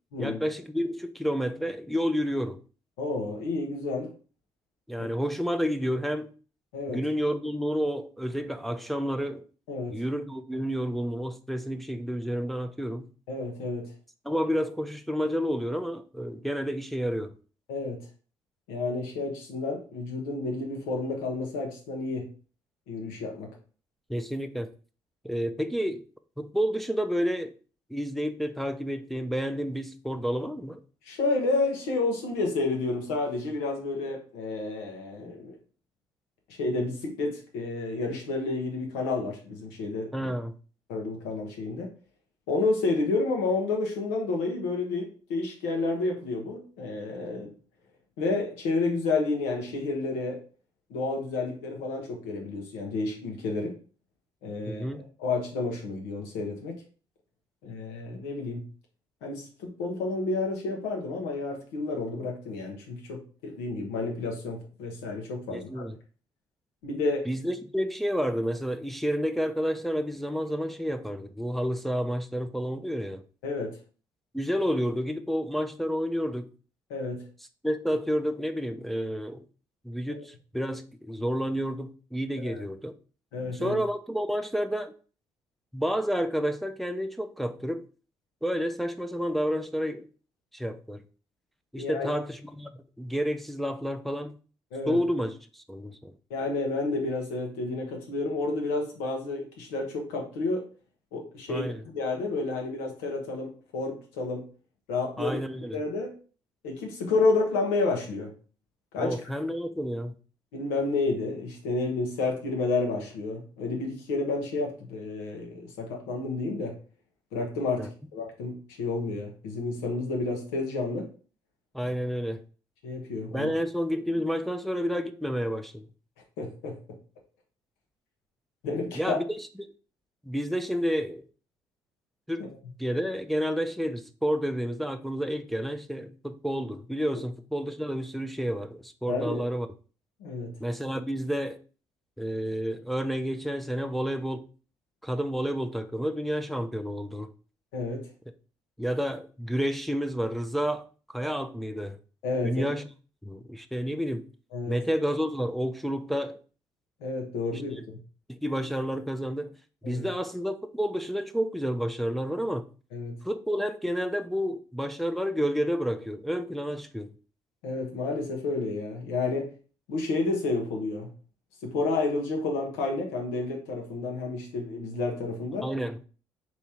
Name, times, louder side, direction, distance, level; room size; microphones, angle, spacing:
voice 1, 0.2-2.6 4.9-6.3 6.9-9.4 9.9-13.1 14.3-17.3 24.1-24.7 25.2-26.0 26.4-27.5 27.9-30.8 40.1-40.5 54.7-55.0 65.5-66.0 67.3-73.2 74.3-76.5 77.6-79.4 79.8-82.9 83.5-84.9 85.7-87.8 88.4-90.1 90.5-91.0 91.7-94.4 94.9-96.1 101.5-101.8 105.2-105.8 109.0-110.1 117.8-117.9 121.7-122.4 123.3-125.9 129.0-129.7 130.3-131.2 132.3-132.4 132.8-139.7 140.6-141.6 142.2-144.4 145.0-147.3 148.8-152.0 152.4-152.8 153.2-154.2 154.7-156.4 158.3-159.5 159.9-162.6 163.2-167.1 175.6-176.0, equal, ahead, 0.5 m, -30 dB
voice 2, 3.0-4.1 5.0-5.1 6.7-7.0 9.7-10.0 13.3-13.9 17.7-18.0 18.7-22.3 22.9-23.5 31.0-35.5 36.5-40.3 40.9-41.9 42.5-47.5 48.2-50.4 50.9-53.8 54.4-56.8 57.6-58.7 59.2-65.8 66.8-67.3 73.4-73.8 76.9-77.2 80.1-80.2 82.4-82.6 83.3-83.8 91.8-92.1 94.7-95.0 96.3-100.6 101.1-104.4 104.9-105.4 105.7-106.1 106.6-108.3 108.9-109.2 110.5-116.7 117.3-121.1 122.8-123.5 126.4-126.8 128.6-129.2 139.1-139.4 140.2-140.5 147.7-148.1 152.2-152.7 154.5-154.8 157.0-157.8 159.8-160.0 162.9-163.2 167.6-169.5 169.9-171.1 171.6-175.7, left 3 dB, 85° left, 1.1 m, -30 dB
3.5 x 3.0 x 4.2 m
supercardioid pair, 60°, 11 cm